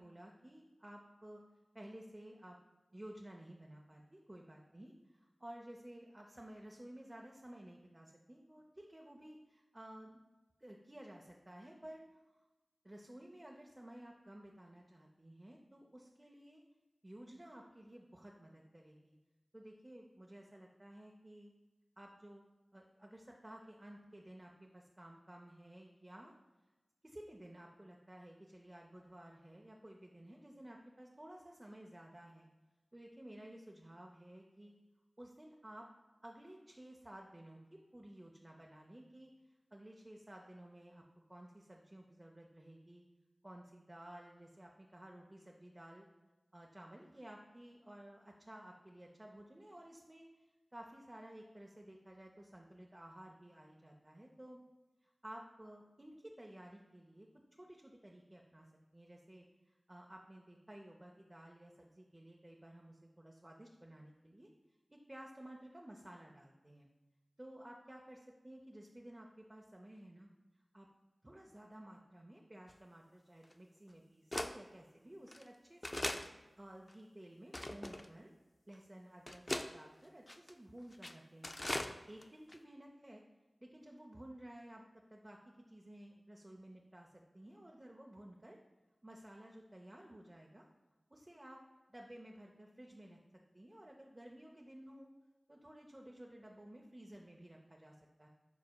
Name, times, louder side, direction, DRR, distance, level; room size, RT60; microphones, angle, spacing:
voice 1, 0.0-1.4 1.7-2.6 2.9-10.2 10.6-12.5 12.8-16.6 17.0-19.2 19.5-21.5 22.0-22.5 22.7-26.3 27.0-32.5 32.9-34.7 35.2-35.9 36.2-41.0 41.3-43.1 43.4-46.1 46.5-54.6 55.0-58.7 58.9-64.5 64.9-66.9 67.4-70.3 70.7-70.9 71.2-76.1 76.3-78.3 78.7-81.5 81.8-83.2 83.6-84.8 85.1-88.6 89.0-90.6 91.1-91.6 91.9-93.2 93.5-95.1 95.5-98.3, right 1 dB, 25° right, -1 dB, 0.6 m, -54 dB
sound 1, 72.7-72.8 73.5-73.6 74.3-74.5 75.3-75.4 75.8-76.3 76.9-77.0 77.5-78.1 78.7-78.8 79.3-79.7 80.3-80.5 80.9-81.1 81.4-81.9 82.2-82.3 82.5-82.6, left 1 dB, 30° left, 0.4 m, -39 dB
11.5 x 4.1 x 2.3 m, 1.2 s
wide cardioid pair, 55°, 0 cm